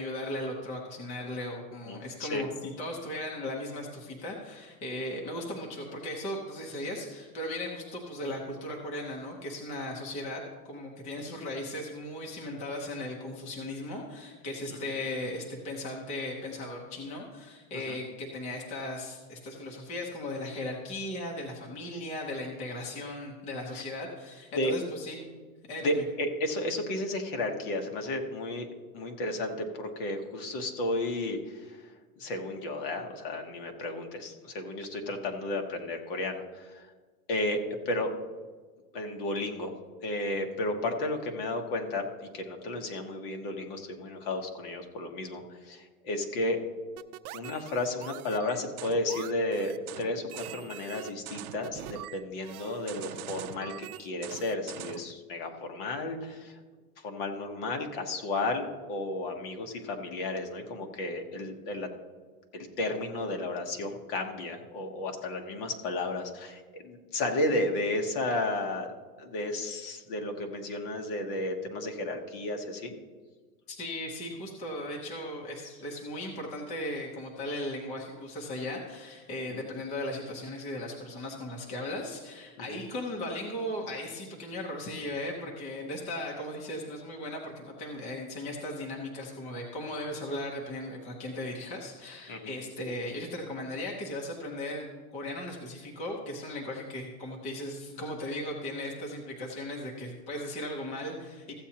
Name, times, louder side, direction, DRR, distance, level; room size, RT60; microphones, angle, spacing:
voice 1, 0.0-25.2 25.7-26.0 73.7-101.5, left 1 dB, 15° left, -1 dB, 0.8 m, -37 dB
voice 2, 1.9-2.4 14.7-14.8 17.9-18.0 23.7-23.8 24.5-24.7 25.8-28.7 28.9-36.9 37.3-38.1 38.9-39.7 40.0-46.6 47.3-56.6 57.0-61.9 62.5-68.9 69.2-73.0 79.5-79.6 82.7-82.8 92.3-92.5, left 2 dB, 40° left, 3 dB, 1.1 m, -33 dB
sound 1, 47.0-55.1, right 14 dB, 75° right, 0.6 m, -43 dB
15.0 x 8.3 x 2.9 m, 1.4 s
supercardioid pair, 170°, 44 cm